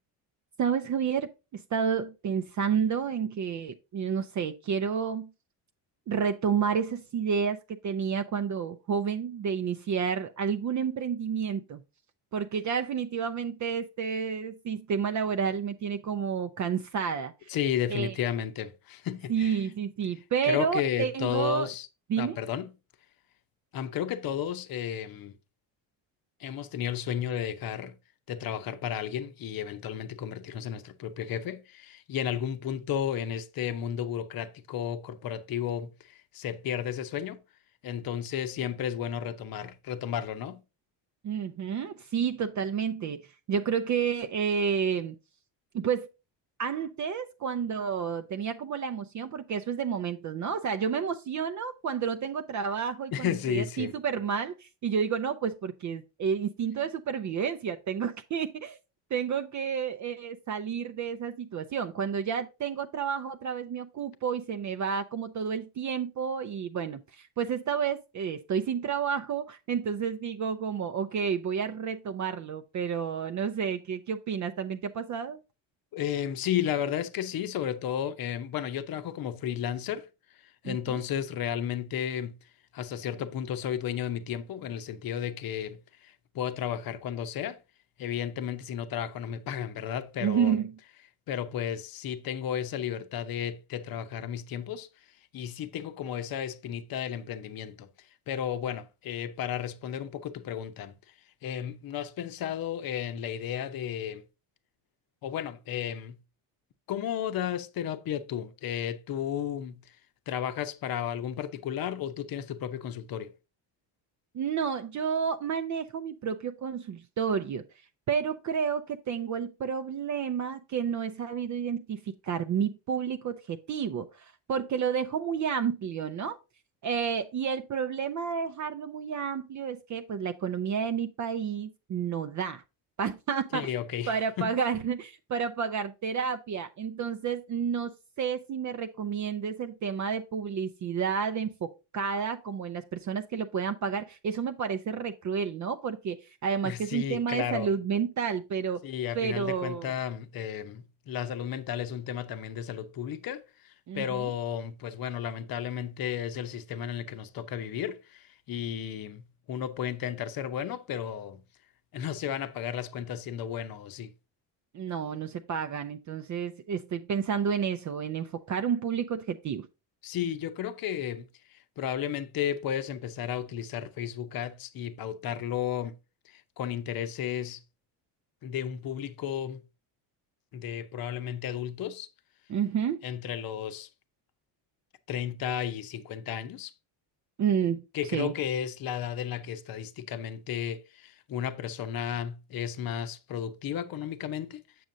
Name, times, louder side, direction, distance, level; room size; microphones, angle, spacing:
voice 1, 0.6-5.3 6.1-11.8 12.3-17.6 17.9-18.1 19.3-21.7 22.1-22.4 41.2-45.2 45.7-46.1 46.6-58.8 59.1-75.4 80.6-81.0 90.2-90.7 114.3-117.6 118.1-126.4 126.8-132.6 133.0-133.7 134.1-148.8 149.1-149.9 153.9-154.3 164.7-169.7 182.5-183.0 187.4-187.8 188.1-188.3, right 7 dB, 40° right, 0.5 m, -30 dB
voice 2, 17.5-19.6 20.4-21.9 22.2-22.7 23.7-25.3 26.4-28.0 28.3-37.4 37.8-40.6 53.1-53.9 75.9-80.1 80.4-82.4 82.7-87.6 88.0-90.6 91.3-94.9 95.3-97.9 98.3-100.9 101.4-104.2 105.2-106.2 106.9-110.0 110.3-113.3 133.5-134.5 146.6-147.7 148.8-161.4 161.9-164.1 170.0-175.9 176.3-177.6 178.4-179.6 180.5-182.1 183.0-183.9 185.1-186.7 187.9-194.8, left 9 dB, 50° left, 0.8 m, -33 dB
7.7 x 6.2 x 2.6 m
cardioid pair, 100°, 45 cm